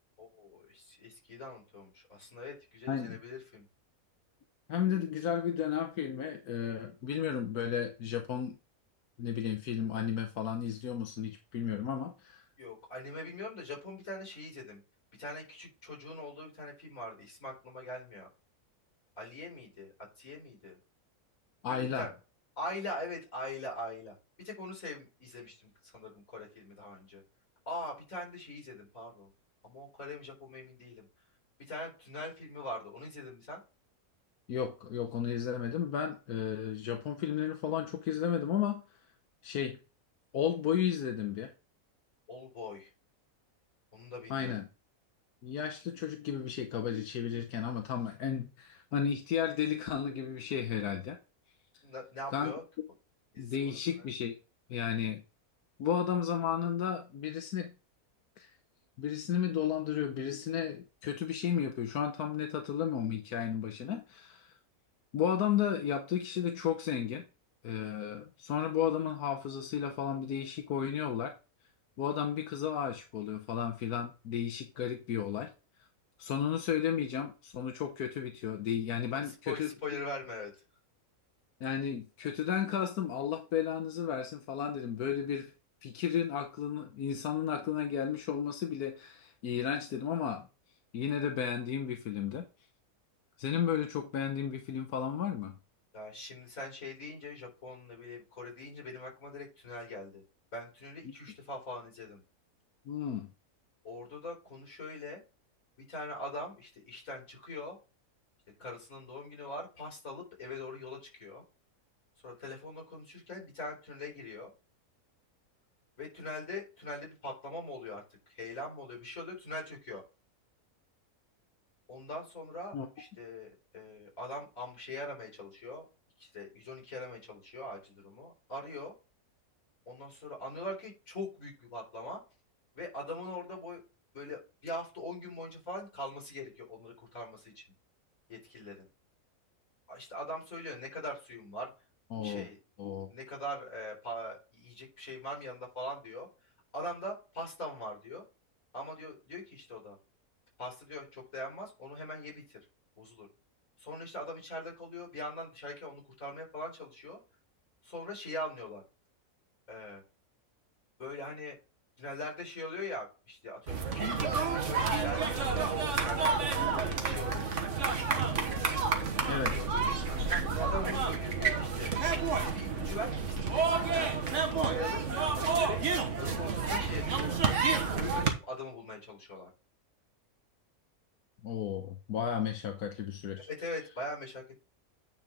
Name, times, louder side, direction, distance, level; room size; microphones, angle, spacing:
voice 1, 0.2-3.6 12.6-14.8 15.2-18.3 19.2-20.8 21.7-22.1 22.6-25.6 25.8-27.2 27.7-29.3 29.6-31.1 31.7-33.6 42.3-42.9 43.9-44.5 51.8-52.6 53.3-54.1 79.3-80.5 95.9-100.2 100.5-102.2 103.8-105.2 105.9-107.8 108.6-111.4 112.2-114.5 116.0-118.0 118.3-120.0 121.9-125.9 126.2-128.9 129.9-132.2 132.7-133.8 134.1-137.6 138.3-138.9 139.9-141.7 142.2-142.6 143.1-146.3 146.7-148.2 148.7-150.0 150.6-152.6 153.0-153.3 153.8-157.2 157.8-158.8 159.7-160.0 161.0-161.6 162.0-165.7 166.0-167.5 169.5-171.9 172.3-175.0 175.4-175.9 176.2-177.4 177.9-179.5 183.5-184.6, left 1 dB, 60° left, 4.5 m, -42 dB
voice 2, 2.9-3.2 4.7-8.6 9.2-12.4 21.6-22.1 34.5-38.8 39.4-39.8 40.3-41.5 44.3-44.7 45.4-51.2 52.3-52.5 53.4-54.4 54.7-55.2 55.8-57.7 58.4-58.5 59.0-64.5 65.1-67.3 67.6-71.3 72.0-75.5 76.2-79.7 81.6-85.5 85.8-90.5 90.9-92.5 93.4-95.6 102.9-103.3 122.7-122.9 142.1-142.5 142.8-143.1 169.3-169.6 181.4-183.5, left 9 dB, 90° left, 1.4 m, -33 dB
sound 1, 163.7-178.3, right 5 dB, 55° right, 1.5 m, -30 dB
9.5 x 4.5 x 3.7 m
omnidirectional pair, 1.6 m